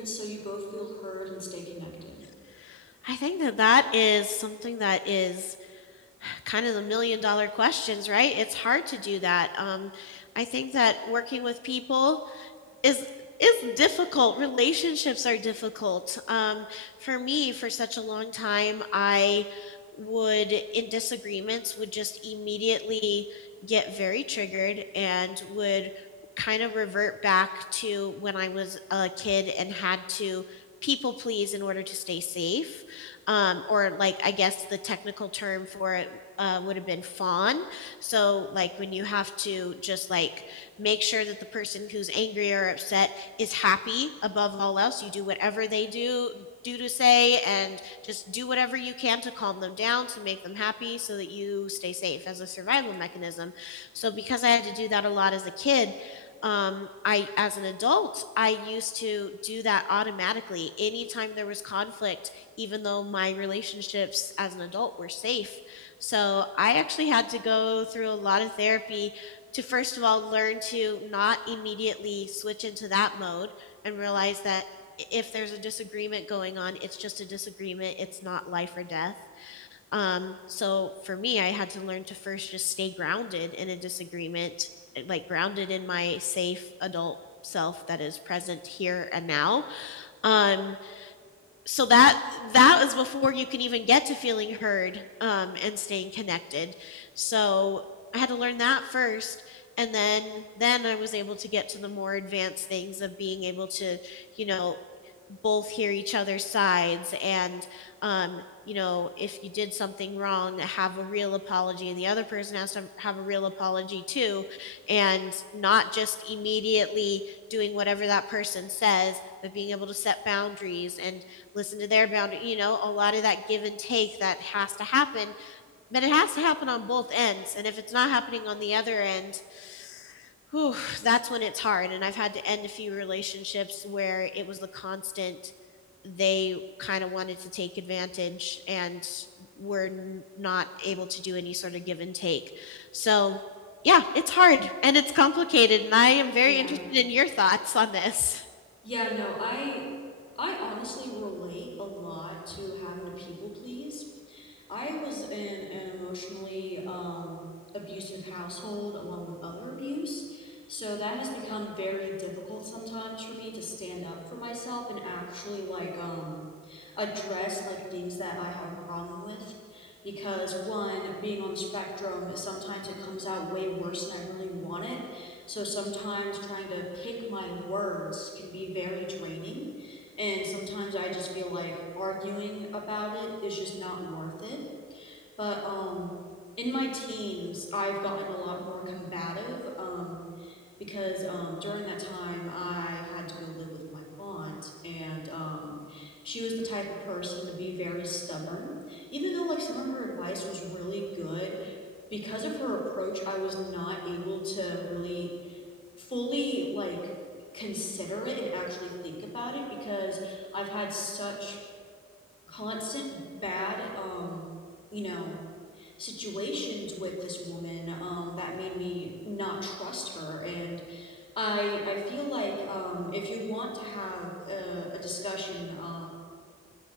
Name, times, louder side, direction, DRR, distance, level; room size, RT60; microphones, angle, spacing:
voice 1, 0.0-2.2 146.5-146.8 148.8-149.8 150.4-157.4 157.7-184.6 184.9-186.1 186.6-201.8 202.1-205.6 205.9-207.1 207.5-211.6 212.4-214.4 214.9-215.4 215.8-226.0, left 1 dB, 30° left, 1 dB, 5.0 m, -35 dB
voice 2, 2.5-5.8 6.2-12.5 12.8-13.1 13.4-26.1 26.4-74.6 75.1-84.7 84.9-87.2 87.4-91.1 91.7-97.8 98.1-104.8 105.4-125.6 125.9-135.4 136.0-139.3 139.6-143.4 143.8-148.5, left 6 dB, 70° left, 14 dB, 0.5 m, -27 dB
27.5 x 14.5 x 8.9 m, 2.2 s
head